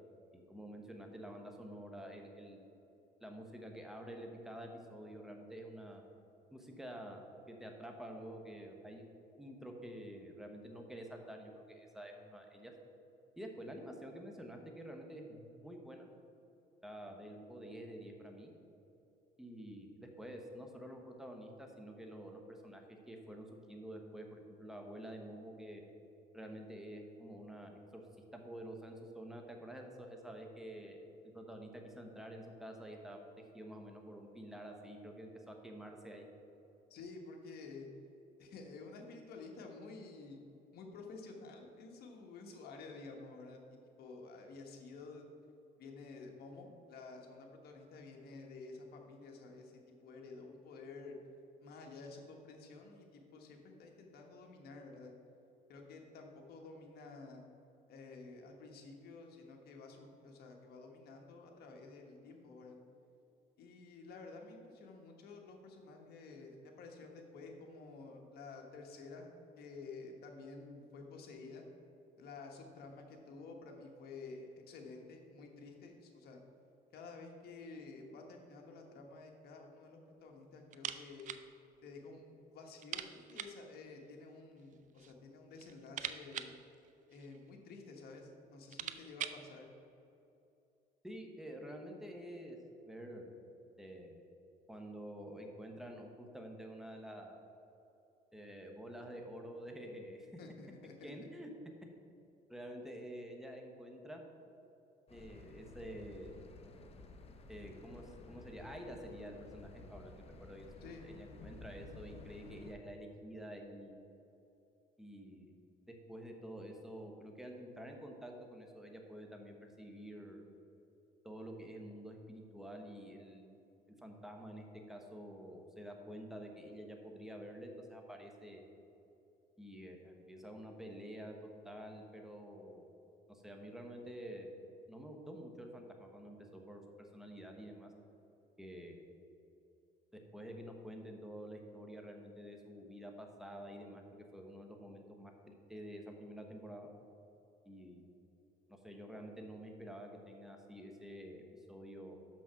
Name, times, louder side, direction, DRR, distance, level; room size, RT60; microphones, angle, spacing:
voice 1, 0.3-2.7 3.2-6.0 6.5-7.2 7.5-9.1 9.4-12.7 13.4-16.1 16.8-18.5 19.4-25.8 26.3-28.0 28.3-31.0 31.3-33.2 33.5-36.3 91.0-92.6 92.8-93.3 93.8-94.2 94.7-97.4 98.3-100.3 101.0-101.5 102.5-104.2 105.1-106.3 107.5-110.1 110.4-114.0 115.0-115.5 115.9-120.4 121.2-123.5 124.0-128.6 129.6-131.4 131.6-132.8 133.3-134.5 134.9-136.8 137.1-137.9 138.6-139.0 140.1-146.9 147.6-148.1 148.8-151.4 151.7-152.1, equal, 5° right, 2 dB, 1.0 m, -49 dB
voice 2, 36.9-37.9 38.4-40.4 40.7-45.2 45.8-49.7 50.0-51.2 51.6-55.1 55.7-57.4 57.9-62.8 63.6-71.6 72.2-76.4 76.9-81.3 81.8-86.5 87.1-89.7 100.4-101.1 110.8-111.0, left 3 dB, 70° left, 2 dB, 1.3 m, -51 dB
sound 1, 80.7-81.5 81.7-81.8 82.2-82.3 82.8-83.7 84.6-85.2 85.5-87.5 88.2-88.3 88.5-89.5, right 9 dB, 50° right, 0.4 m, -44 dB
sound 2, 105.1-112.7, left 3 dB, 35° left, 0.8 m, -54 dB
6.1 x 6.0 x 5.7 m, 2.8 s
cardioid pair, 110°, 17 cm